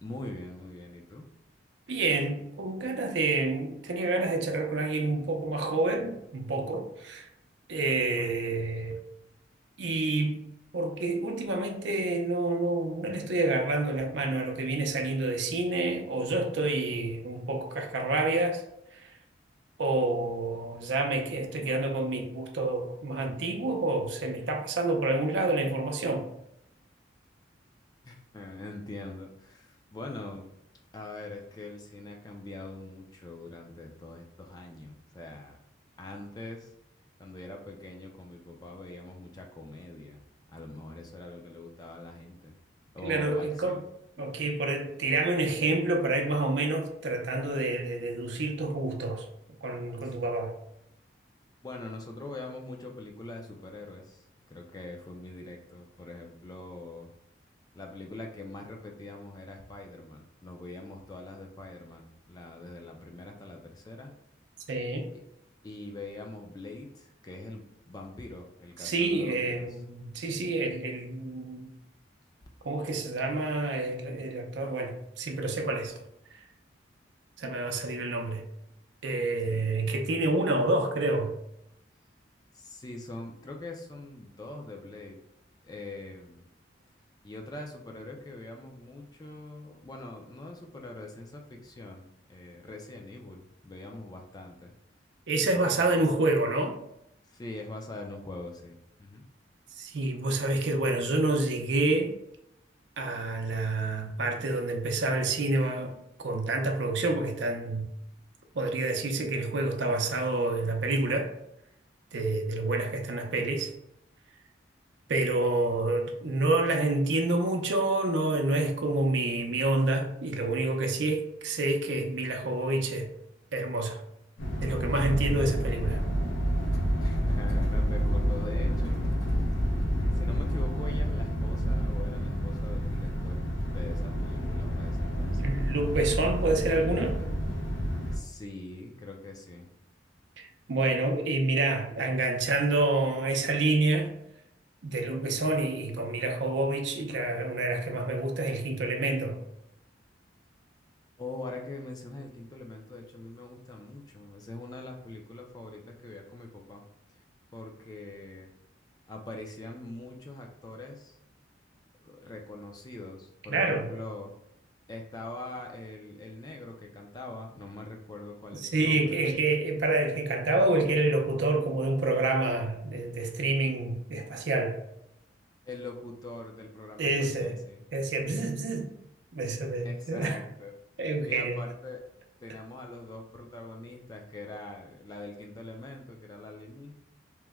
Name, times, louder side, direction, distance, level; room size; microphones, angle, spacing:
voice 1, 0.0-1.3 28.0-30.5 30.9-35.6 36.0-36.7 37.2-40.2 40.5-42.5 42.9-43.9 50.0-50.2 51.6-57.1 57.7-64.1 65.6-69.7 77.8-78.0 79.4-79.7 82.5-85.2 85.6-86.5 87.2-94.7 95.4-96.0 97.2-99.3 127.0-129.0 129.4-129.6 129.9-133.4 133.7-135.4 138.1-139.7 151.2-156.8 157.1-157.2 157.5-158.5 159.1-161.2 162.0-164.3 164.9-169.2 175.7-177.8 178.2-178.5 179.7-180.7 181.2-182.0 182.4-186.9, left 2 dB, 20° left, 0.3 m, -43 dB
voice 2, 1.9-7.3 7.7-9.0 9.8-10.4 10.7-18.6 18.9-19.1 19.8-26.3 43.0-43.8 44.2-49.3 49.6-50.5 64.7-65.1 68.8-71.7 72.6-75.9 76.3-76.4 77.4-78.5 79.0-81.4 95.3-96.8 99.8-102.1 103.0-107.9 108.5-111.3 112.1-113.7 115.1-123.1 123.5-124.0 124.6-126.0 135.4-137.2 140.4-144.1 144.8-149.4 163.5-163.9 168.5-174.8 177.0-177.6 177.9-178.9 179.3-180.4 181.0-181.6, right 2 dB, 70° right, 0.5 m, -28 dB
sound 1, 124.4-138.2, equal, 85° left, 0.6 m, -29 dB
3.0 x 2.1 x 3.4 m
head